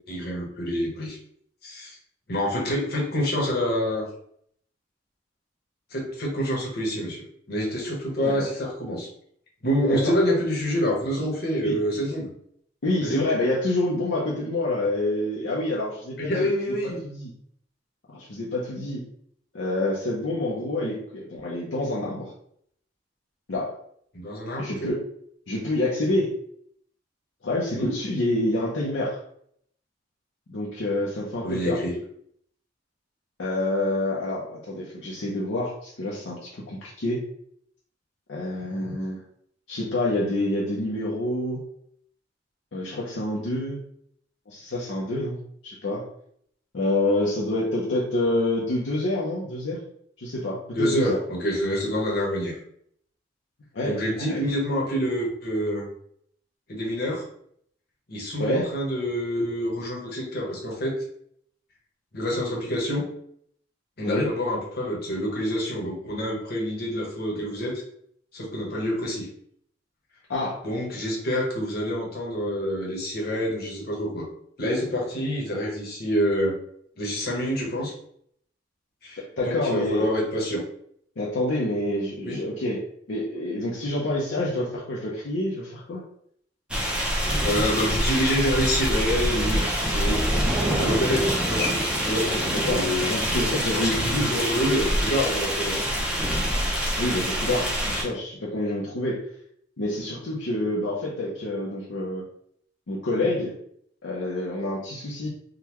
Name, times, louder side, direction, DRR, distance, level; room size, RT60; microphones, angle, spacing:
voice 1, 0.1-1.2 1.6-2.0 2.3-4.0 5.9-9.1 9.6-12.3 13.0-13.3 16.2-17.0 24.1-24.9 27.7-27.9 31.4-32.0 38.8-38.9 50.7-52.5 53.8-55.9 56.7-57.2 58.1-61.0 62.1-63.0 64.0-67.8 68.3-69.3 70.6-74.3 74.6-76.6 77.0-77.9 79.0-80.6 82.2-82.4 87.4-93.1 93.7-95.9, equal, 55° left, -3 dB, 1.0 m, -27 dB
voice 2, 12.8-17.3 18.1-19.0 19.5-22.3 23.5-23.7 24.6-25.0 25.5-26.3 27.4-29.2 30.5-31.8 33.4-37.2 38.3-39.2 39.7-41.6 42.7-43.8 44.5-46.0 46.7-49.8 50.2-51.2 53.7-54.4 58.4-58.7 64.0-64.3 70.3-70.6 79.2-80.1 81.2-82.8 83.1-86.0 91.6-91.7 92.7-92.8 93.1-94.4 96.9-99.3 99.8-102.2 102.9-103.5 104.0-105.3, left 1 dB, 75° left, -5 dB, 0.6 m, -27 dB
sound 1, 86.7-98.0, equal, 5° right, 0.6 m, -25 dB
3.7 x 2.2 x 3.0 m, 0.67 s
head